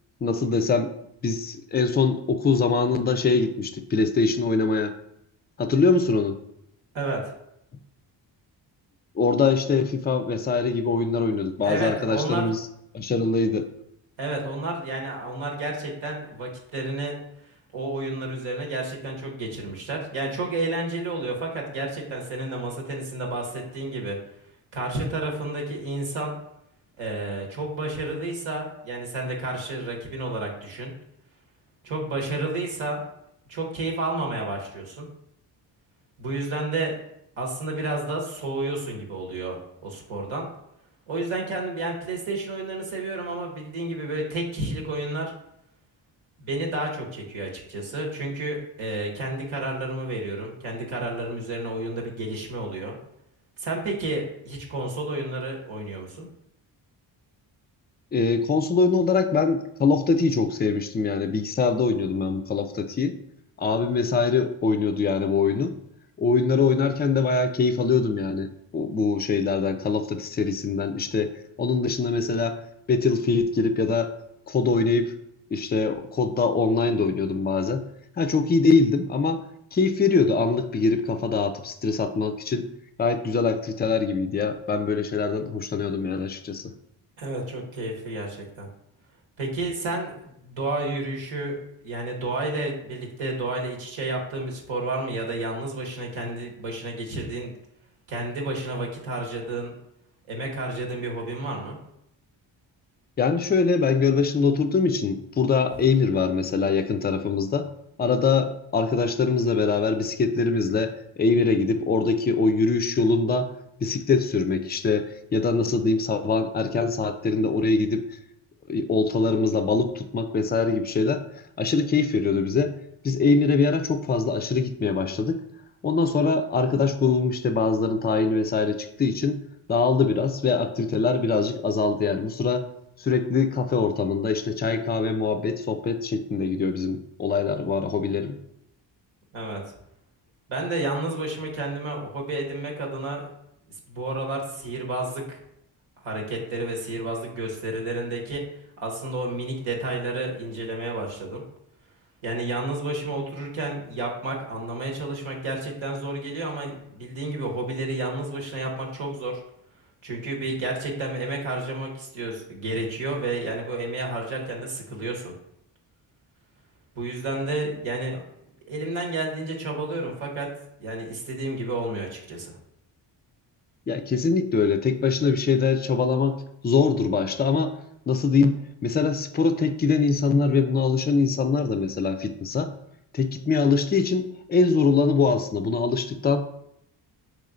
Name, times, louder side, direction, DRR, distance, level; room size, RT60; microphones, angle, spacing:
voice 1, 0.2-0.9 1.2-4.9 5.6-6.4 9.2-12.6 12.9-13.7 58.1-63.2 63.6-65.8 66.2-71.3 71.6-72.6 72.9-74.1 74.5-75.1 75.5-77.8 78.2-79.4 79.7-82.7 83.0-86.7 103.2-107.7 108.0-113.5 113.8-118.0 118.7-121.2 121.6-122.7 123.0-125.4 125.8-129.4 129.7-132.6 133.0-138.4 173.9-177.7 178.1-182.7 183.1-186.4, left 4 dB, 25° left, 9 dB, 0.3 m, -23 dB
voice 2, 6.9-7.3 11.6-12.4 14.2-17.1 17.7-24.2 24.7-26.4 27.0-30.9 31.8-33.0 33.5-35.1 36.2-37.0 37.4-40.5 41.1-45.3 46.4-53.0 53.6-56.3 87.2-88.7 89.4-91.6 91.8-97.5 98.1-99.7 100.3-101.8 139.3-139.6 140.5-143.2 143.9-145.4 146.0-148.4 148.8-151.4 152.2-159.4 160.0-165.3 166.9-168.2 168.7-170.5 170.8-172.5, right 2 dB, 80° right, -1 dB, 1.1 m, -31 dB
3.1 x 3.1 x 3.7 m, 0.78 s
cardioid pair, 60°, 48 cm